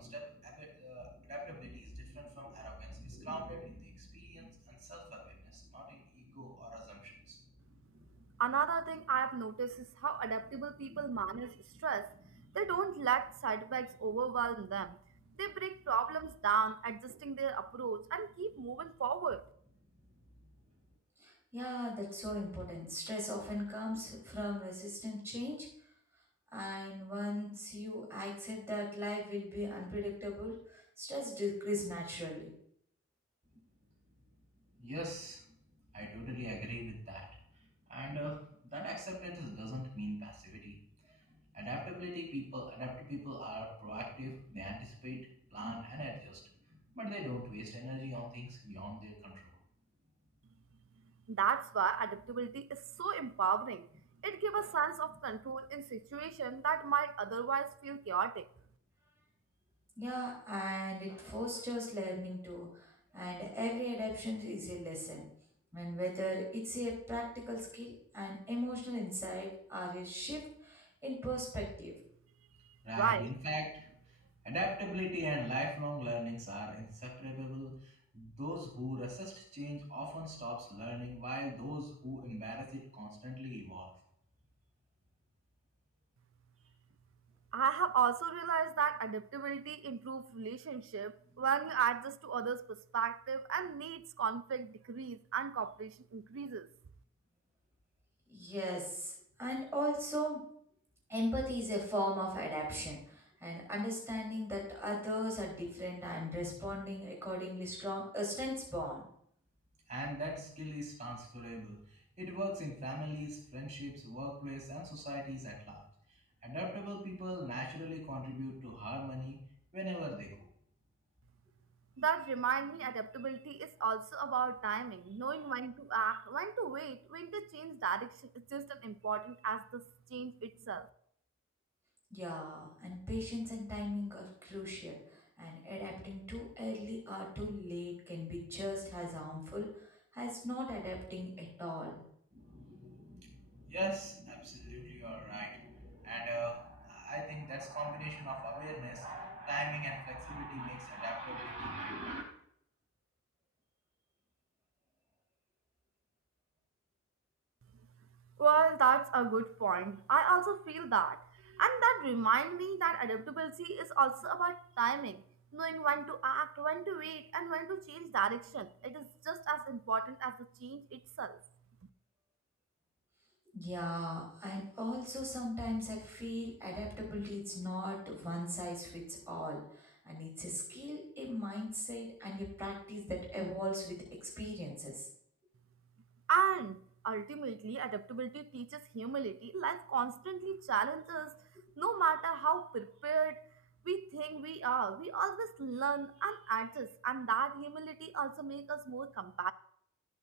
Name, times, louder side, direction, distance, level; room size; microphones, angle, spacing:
voice 1, 0.0-7.4 7.9-8.3 10.9-11.1 34.8-35.4 35.9-37.3 37.6-40.8 41.1-45.2 45.5-46.4 46.7-49.5 72.8-73.9 74.4-83.9 109.9-115.8 116.1-119.4 119.7-120.4 125.2-125.5 142.3-152.2, equal, 35° right, 4.5 m, -42 dB
voice 2, 8.4-12.2 12.5-15.0 15.4-19.5 51.3-53.9 54.2-58.5 73.0-73.3 87.5-96.7 122.0-130.9 158.4-165.2 165.5-171.4 186.3-186.8 187.0-191.4 191.8-193.4 193.8-199.5, right 7 dB, 75° right, 0.5 m, -34 dB
voice 3, 21.2-25.7 26.5-32.5 54.6-54.7 60.0-65.2 65.7-71.9 98.3-99.1 99.4-100.4 101.1-109.1 132.1-139.7 140.1-142.0 173.5-185.1, equal, 15° right, 3.9 m, -39 dB
17.5 x 8.0 x 2.6 m
head